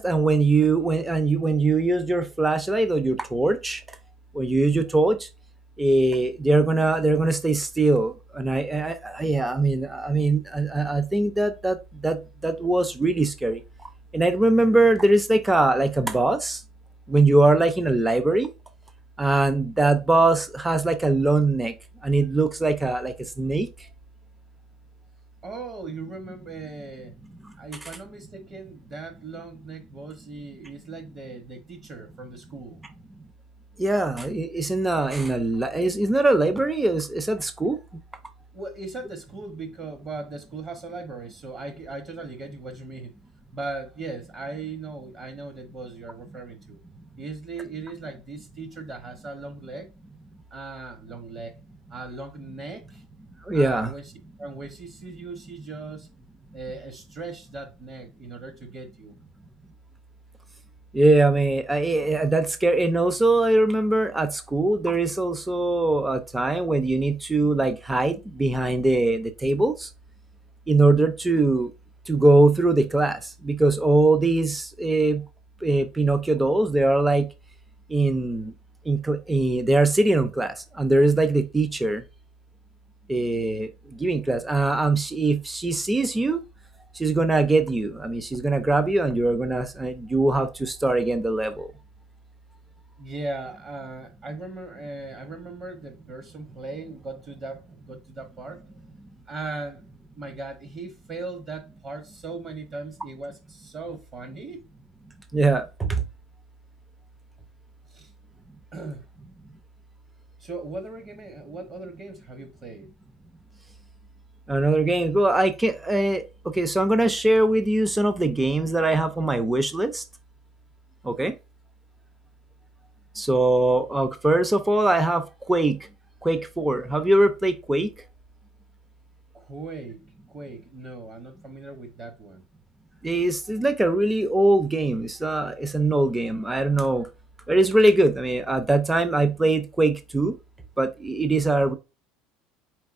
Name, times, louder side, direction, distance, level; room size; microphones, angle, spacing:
voice 1, 0.0-3.8 4.4-5.2 5.8-11.8 12.0-13.6 14.1-16.6 17.1-18.5 19.2-21.7 22.0-23.7 33.8-37.8 53.5-53.9 60.9-69.9 70.7-71.7 72.1-73.2 73.4-75.2 75.6-77.3 77.9-78.5 78.9-82.0 83.1-83.7 84.0-86.4 87.0-91.7 105.3-105.9 114.5-116.2 116.6-120.0 121.1-121.3 123.2-125.2 125.5-125.8 126.2-127.9 133.0-137.1 137.5-140.3 140.8-141.7, right 2 dB, 10° right, 0.5 m, -22 dB
voice 2, 25.4-27.1 27.6-32.8 38.5-43.1 43.5-46.8 47.2-49.9 50.5-51.5 51.9-53.0 53.5-54.1 54.4-56.1 56.5-59.2 93.0-98.8 99.3-99.8 100.2-104.7 107.9-108.1 108.7-109.1 110.4-112.9 129.3-132.4, right 3 dB, 35° right, 1.0 m, -38 dB
4.5 x 3.9 x 2.5 m
supercardioid pair, 105°, 0 cm